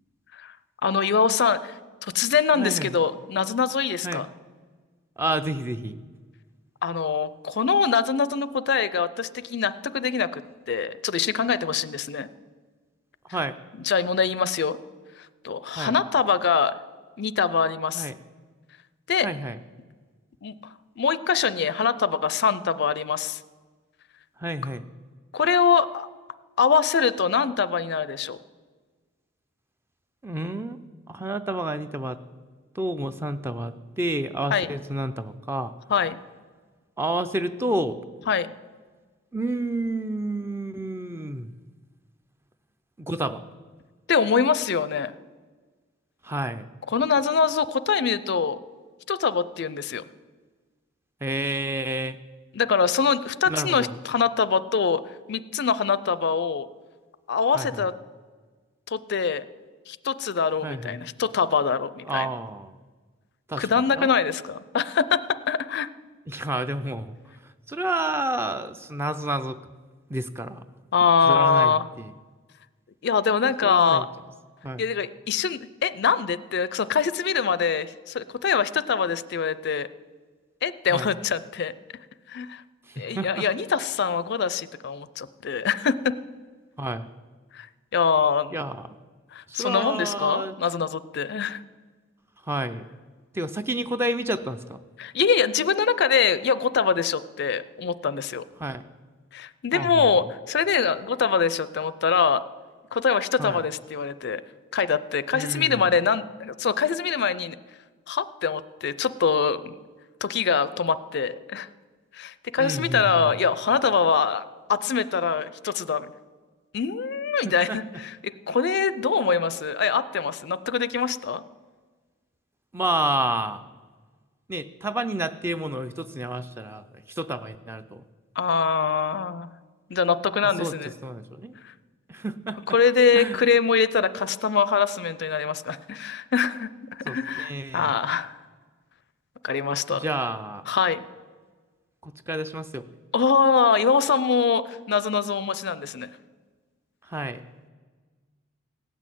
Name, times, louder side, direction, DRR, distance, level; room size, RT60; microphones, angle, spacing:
voice 1, 0.8-4.3 6.8-10.4 10.7-12.3 13.8-14.8 15.4-16.7 17.2-18.1 19.1-19.3 20.4-20.5 21.0-23.4 25.3-26.1 26.6-28.4 34.5-34.7 35.9-36.2 38.3-38.5 44.1-45.1 46.9-48.6 49.1-50.0 52.5-55.0 55.3-56.7 57.3-57.9 58.9-59.4 59.9-62.3 63.6-65.2 65.5-65.9 70.9-71.9 73.0-74.1 74.8-79.9 80.6-81.7 82.3-82.6 83.0-86.1 87.5-87.7 87.9-88.5 89.3-91.6 95.0-98.4 99.3-102.4 102.9-104.4 104.7-107.6 108.1-109.8 110.2-111.7 112.1-114.4 114.7-116.1 116.7-121.4 128.4-129.6 129.9-130.9 131.6-131.7 132.7-138.3 139.4-140.0 140.7-141.0 143.1-146.1, left 6 dB, 50° left, 16 dB, 0.4 m, -23 dB
voice 2, 2.6-3.0 4.0-4.3 5.2-6.0 13.3-13.6 15.8-16.0 17.9-18.1 19.2-19.6 24.4-24.9 30.2-30.8 31.1-32.2 32.7-35.7 37.0-37.9 39.3-41.5 43.0-43.4 46.2-46.7 51.2-52.2 53.5-53.9 57.5-57.9 60.6-61.0 62.1-62.8 63.5-64.1 66.3-67.2 67.7-69.6 70.1-70.6 71.3-72.1 73.6-74.0 74.6-74.8 80.9-81.1 82.9-83.5 86.8-87.1 88.5-88.9 89.5-90.5 92.5-92.8 93.3-94.8 98.6-98.8 99.7-100.0 103.4-103.6 105.3-105.9 112.6-113.3 117.4-117.8 122.7-123.6 124.5-128.0 130.6-130.7 131.0-131.5 132.1-132.6 133.1-133.4 137.0-137.9 139.9-140.6 142.0-142.9 147.0-147.4, right 1 dB, 10° right, 11 dB, 0.4 m, -30 dB
16.5 x 6.3 x 9.1 m, 1.4 s
head